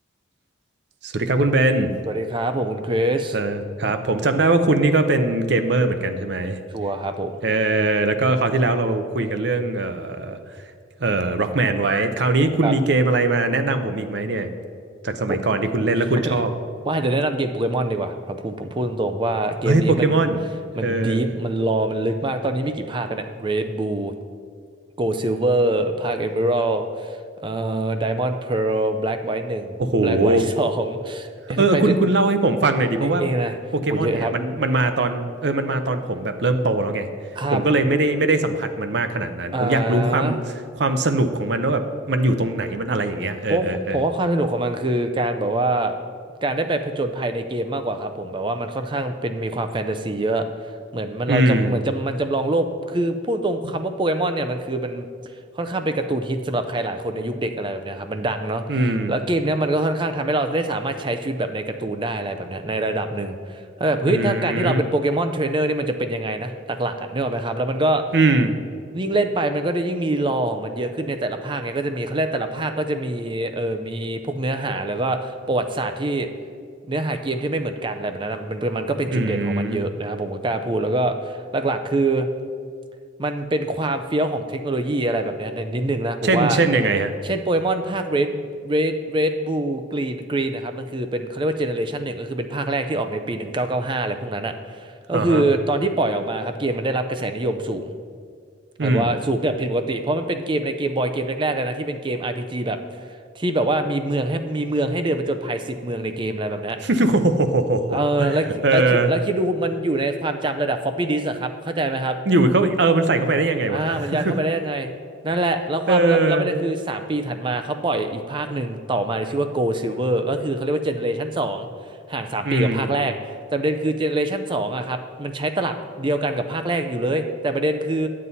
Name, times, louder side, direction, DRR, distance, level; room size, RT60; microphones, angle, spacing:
voice 1, 1.0-1.9 3.3-6.6 7.4-10.4 11.0-14.5 15.0-16.5 19.7-20.4 20.8-21.3 29.8-30.4 31.6-33.2 33.7-37.1 37.5-40.4 40.7-44.0 51.3-51.8 58.7-59.2 64.1-64.8 68.1-68.6 79.1-79.8 86.2-87.1 95.1-95.4 98.8-99.1 106.8-108.4 108.6-109.1 112.3-114.4 115.9-116.5 122.4-122.9, right 2 dB, 60° right, 8 dB, 0.7 m, -21 dB
voice 2, 2.1-3.3 6.7-7.3 12.6-12.7 16.2-16.4 16.9-20.2 20.7-24.1 25.0-27.2 27.4-29.8 30.0-32.0 33.0-33.5 33.9-34.3 37.4-37.6 39.5-40.4 43.5-46.0 46.4-50.5 50.9-55.1 55.6-58.6 59.1-68.0 68.9-76.3 76.9-82.3 83.2-86.6 87.2-98.0 98.8-103.0 103.3-106.8 107.9-108.5 108.7-112.2 113.7-114.9 115.2-121.7 122.1-128.1, right 1 dB, 25° right, 8 dB, 0.5 m, -24 dB
11.0 x 7.5 x 4.1 m, 2.2 s
head